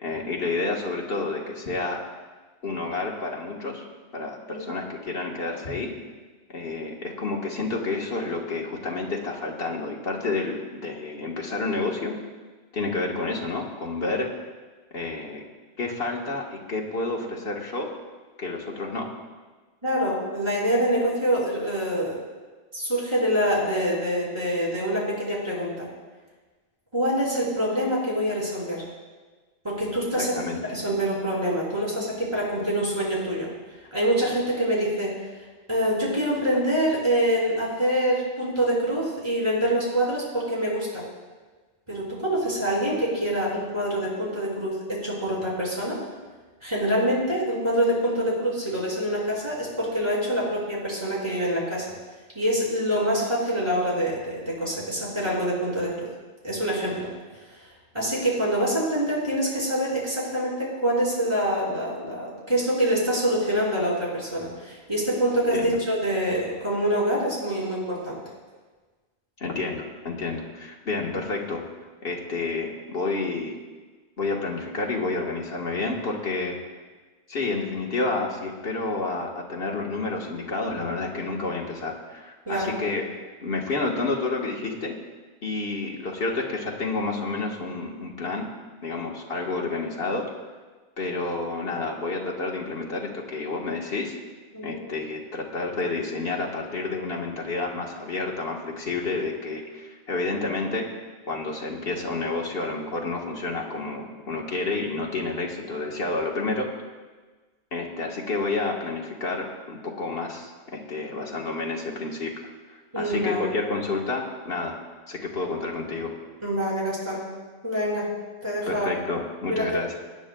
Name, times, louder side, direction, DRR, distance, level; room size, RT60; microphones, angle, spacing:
voice 1, 0.0-2.0 2.6-3.8 4.1-5.9 6.5-12.2 12.7-14.3 14.9-15.4 15.8-17.9 18.4-19.1 30.2-30.6 65.5-65.8 69.4-71.6 72.0-73.6 74.2-76.6 77.3-83.1 83.4-84.9 85.4-88.5 88.8-90.3 91.0-94.1 94.6-100.9 101.3-106.7 107.7-112.3 112.7-114.8 115.1-116.1 118.7-119.9, left 3 dB, 65° left, -1 dB, 1.8 m, -29 dB
voice 2, 19.8-22.2 22.7-25.9 26.9-28.8 29.6-30.3 30.7-33.5 33.9-35.1 35.7-41.0 41.9-46.0 46.6-51.8 52.3-56.1 56.4-57.1 57.9-68.2 82.5-82.7 94.5-94.8 112.9-113.5 116.4-117.2 117.6-118.1 118.4-118.9 119.5-119.8, equal, 25° right, -7 dB, 4.6 m, -25 dB
23.0 x 9.6 x 2.3 m, 1.3 s
omnidirectional pair, 1.1 m